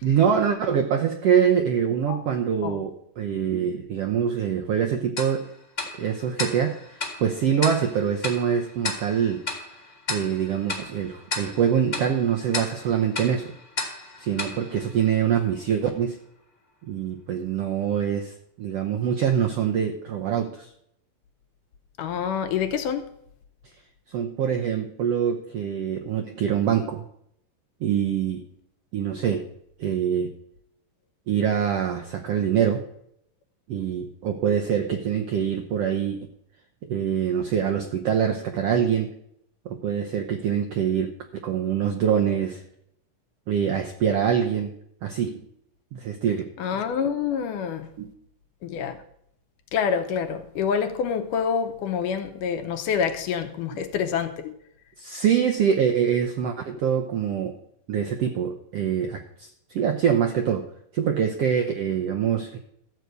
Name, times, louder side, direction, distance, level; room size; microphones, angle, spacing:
voice 1, 0.0-5.5 6.0-9.4 10.1-13.5 14.2-16.2 16.9-20.7 24.1-27.1 27.8-28.4 28.9-29.5 29.8-30.3 31.3-32.8 33.7-36.2 36.9-39.1 39.6-41.1 41.4-42.6 43.5-44.7 45.0-45.4 45.9-46.4 48.0-48.1 53.7-53.8 55.0-57.6 57.9-60.7 60.9-62.6, right 8 dB, 80° right, 1.4 m, -24 dB
Tick-tock, 5.2-15.6, left 3 dB, 25° left, 1.3 m, -35 dB
voice 2, 22.0-23.0 46.6-47.9 48.6-49.0 49.7-54.5, left 7 dB, 75° left, 2.4 m, -27 dB
14.0 x 5.1 x 8.1 m
omnidirectional pair, 3.9 m